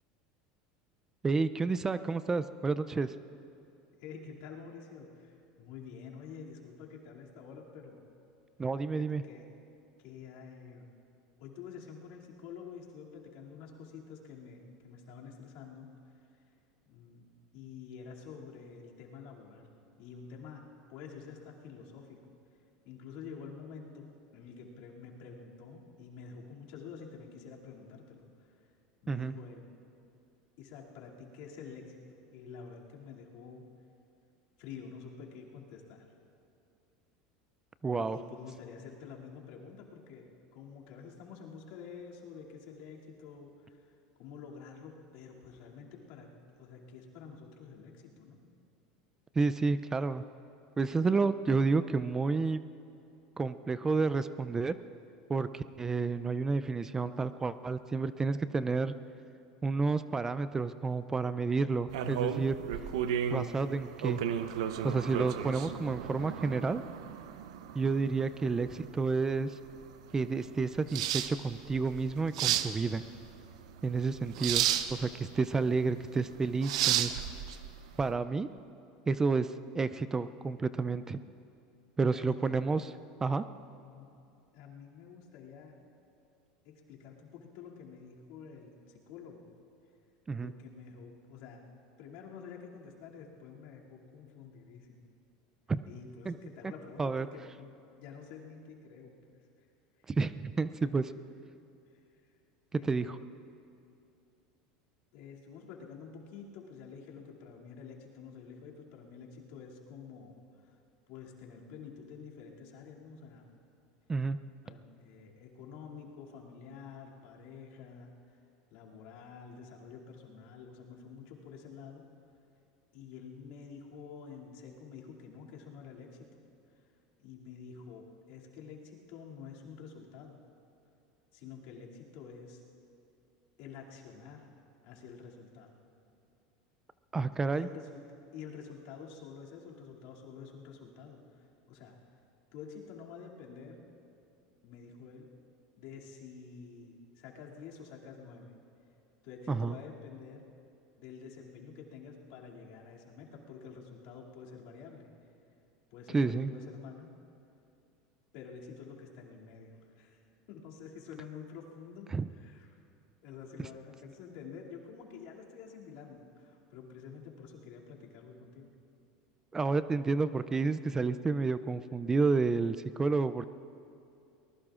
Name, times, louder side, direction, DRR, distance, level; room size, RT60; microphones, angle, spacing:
voice 1, 1.2-3.1 8.6-9.2 29.1-29.3 37.8-38.2 49.4-50.2 50.8-52.6 53.4-54.8 55.3-58.9 59.6-62.6 63.3-64.2 64.8-66.8 67.7-69.6 70.1-73.0 73.8-77.2 78.0-78.5 79.1-81.2 82.0-82.9 83.2-83.4 90.3-90.5 95.7-95.8 96.3-96.4 97.0-97.3 100.1-101.1 102.7-103.2 114.1-114.4 137.1-137.7 149.5-149.8 156.1-156.5 162.1-162.3 169.5-173.4, right 4 dB, 15° right, 13 dB, 0.4 m, -30 dB
voice 2, 4.0-8.0 8.9-9.5 10.0-10.9 11.4-16.5 16.8-17.3 17.5-19.7 20.0-20.6 20.9-22.2 22.8-28.7 29.0-29.7 30.6-32.0 32.3-33.6 34.6-36.1 37.9-43.9 44.2-46.3 46.6-48.4 82.1-82.6 83.8-84.1 84.5-85.8 86.6-89.5 90.4-91.6 92.0-95.1 95.9-97.7 98.0-99.4 100.8-101.0 101.9-102.2 102.7-103.2 105.1-110.8 111.1-113.5 114.6-118.1 118.7-122.0 122.9-126.4 126.7-126.9 127.2-130.4 131.3-132.6 133.6-134.5 134.8-135.7 137.5-138.1 138.3-142.0 142.5-143.8 144.6-145.3 145.8-148.5 149.2-150.4 151.0-155.1 155.9-157.1 158.3-160.2 160.5-162.8 163.2-168.7, left 6 dB, 70° left, -3 dB, 2.6 m, -49 dB
sound 1, 61.9-78.1, right 10 dB, 85° right, 0.7 m, -34 dB
23.5 x 19.5 x 2.5 m, 2.6 s
supercardioid pair, 125°, 3 cm